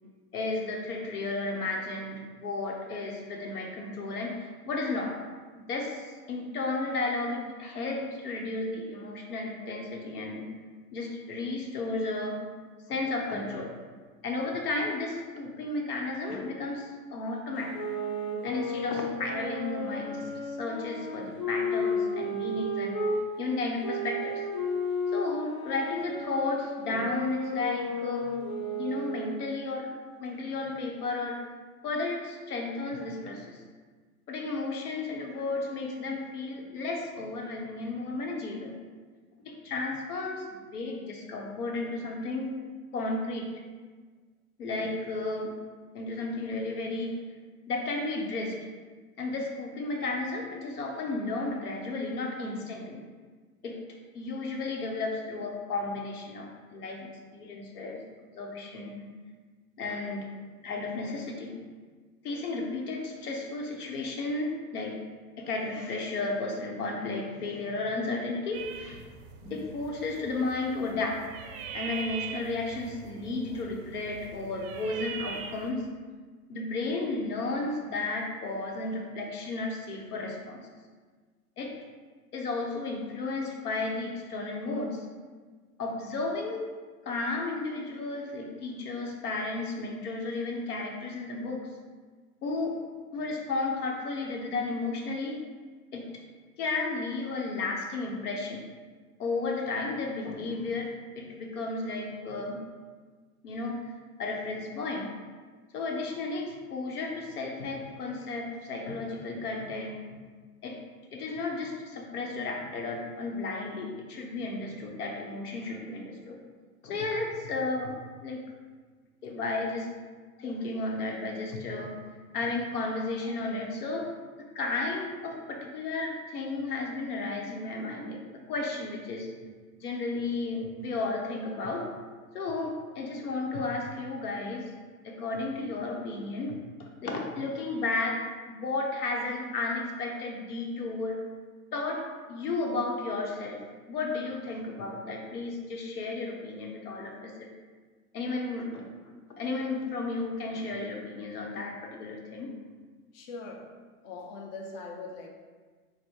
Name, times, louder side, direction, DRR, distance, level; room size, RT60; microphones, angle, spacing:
voice 1, 0.3-5.2 5.7-10.4 10.9-12.4 12.9-13.7 14.2-17.7 18.4-24.4 25.1-28.3 28.8-29.9 30.2-31.4 31.8-33.6 34.3-38.7 39.4-40.5 40.7-42.5 42.9-43.5 44.6-45.5 45.9-47.2 47.7-48.6 49.2-53.0 53.6-53.8 54.1-58.0 58.4-59.1 59.8-60.3 60.6-61.7 62.2-65.0 65.4-69.0 69.4-71.2 71.7-75.9 76.5-80.6 81.6-81.7 82.3-85.1 85.8-86.6 87.0-91.7 92.4-92.8 93.1-95.4 95.9-96.1 96.6-98.7 99.2-102.6 103.4-103.8 104.2-105.1 105.7-110.1 110.6-110.8 111.1-116.4 116.8-117.9 118.2-118.4 119.2-119.9 120.4-122.0 122.3-124.1 124.5-129.3 129.8-131.9 132.3-134.7 135.0-141.2 141.7-142.0 142.3-143.6 143.9-147.5 148.1-152.5, left 3 dB, 80° left, 1 dB, 0.9 m, -33 dB
sound 1, 17.6-23.2 23.8-29.4, left 1 dB, 55° left, 1.1 m, -33 dB
sound 2, 68.5-75.7, right 6 dB, 45° right, 0.4 m, -42 dB
voice 2, 153.1-153.7 154.0-155.3, left 3 dB, 30° left, 1 dB, 0.4 m, -41 dB
6.1 x 2.1 x 3.0 m, 1.5 s
hypercardioid pair, 105°, 45 cm